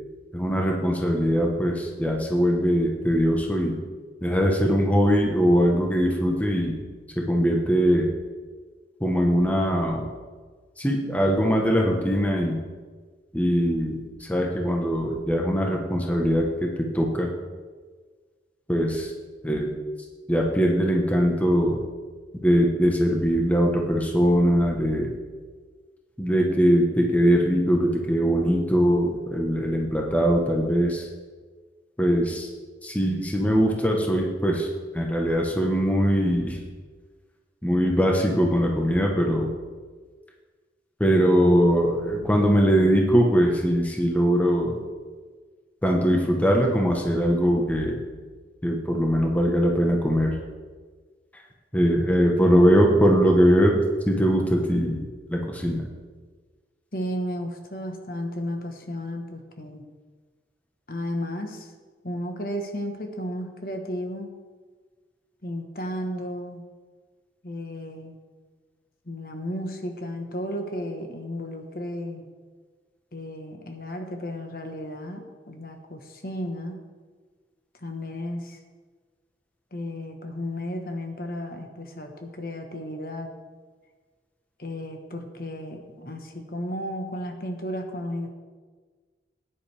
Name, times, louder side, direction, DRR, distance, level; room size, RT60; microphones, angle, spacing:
voice 1, 0.3-3.8 4.2-6.8 7.2-8.1 9.0-10.1 10.8-12.6 13.3-16.7 16.9-17.3 18.7-19.1 19.4-19.7 20.3-21.8 22.4-25.1 26.2-31.1 32.0-32.5 32.8-34.7 34.9-36.6 37.6-39.5 41.0-44.8 45.8-48.0 48.6-50.3 51.7-53.7 54.1-55.0 55.3-55.8, equal, 10° left, 0 dB, 1.1 m, -21 dB
voice 2, 56.9-59.8 60.9-61.7 62.0-64.3 65.4-66.6 67.4-68.2 69.1-72.3 73.1-76.8 77.8-78.6 79.7-83.3 84.6-88.3, left 1 dB, 55° left, 4 dB, 1.3 m, -33 dB
14.5 x 10.0 x 3.5 m, 1.5 s
head